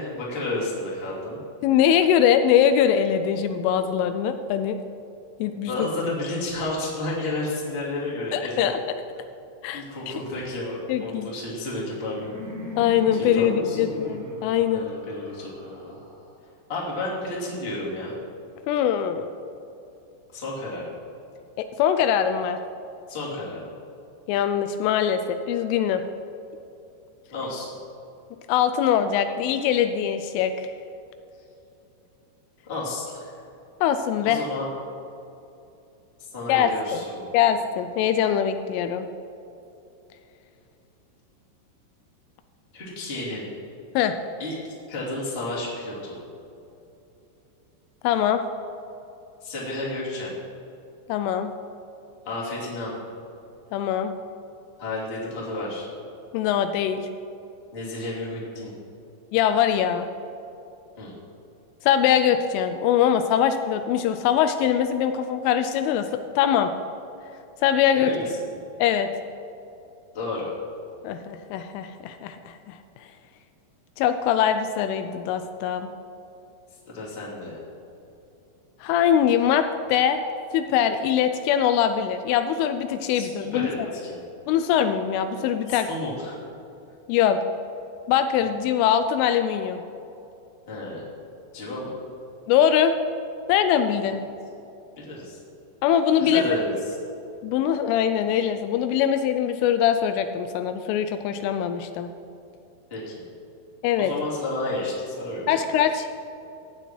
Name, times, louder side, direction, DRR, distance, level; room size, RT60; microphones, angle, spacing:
voice 1, 0.0-1.4 5.7-8.7 9.7-12.3 13.1-13.8 14.7-15.9 16.7-18.1 20.3-20.9 23.1-23.6 27.3-27.7 32.6-33.3 34.2-34.7 36.2-37.3 42.7-43.4 44.4-46.2 49.4-50.3 52.2-52.9 54.8-55.9 57.7-58.7 61.0-61.1 67.9-68.4 70.1-70.5 76.9-77.6 83.1-84.2 85.7-86.4 90.7-91.0 91.5-91.9 94.1-94.2 95.0-95.4 96.2-96.7 102.9-103.2 104.0-105.4, left 2 dB, 15° left, -6 dB, 2.1 m, -31 dB
voice 2, 1.6-4.8 5.4-5.9 8.3-8.8 9.6-10.1 10.9-11.3 12.8-14.9 18.7-19.3 21.6-22.6 24.3-26.0 28.5-30.7 33.8-34.4 36.5-37.0 37.3-39.1 44.0-44.2 48.0-48.4 51.1-51.5 53.7-54.1 56.3-57.1 59.3-60.1 61.8-66.7 67.6-68.2 68.8-69.1 71.0-72.8 74.0-75.9 78.8-80.2 80.5-83.9 84.5-85.9 87.1-87.4 88.1-89.8 92.5-92.9 93.5-94.2 95.8-96.4 97.4-102.1 103.8-104.1 105.5-106.1, left 9 dB, 85° left, 9 dB, 3.0 m, -22 dB
Laughter, 11.6-16.5, equal, 35° right, 1.6 m, -38 dB
15.5 x 9.8 x 4.6 m, 2.8 s
omnidirectional pair, 5.8 m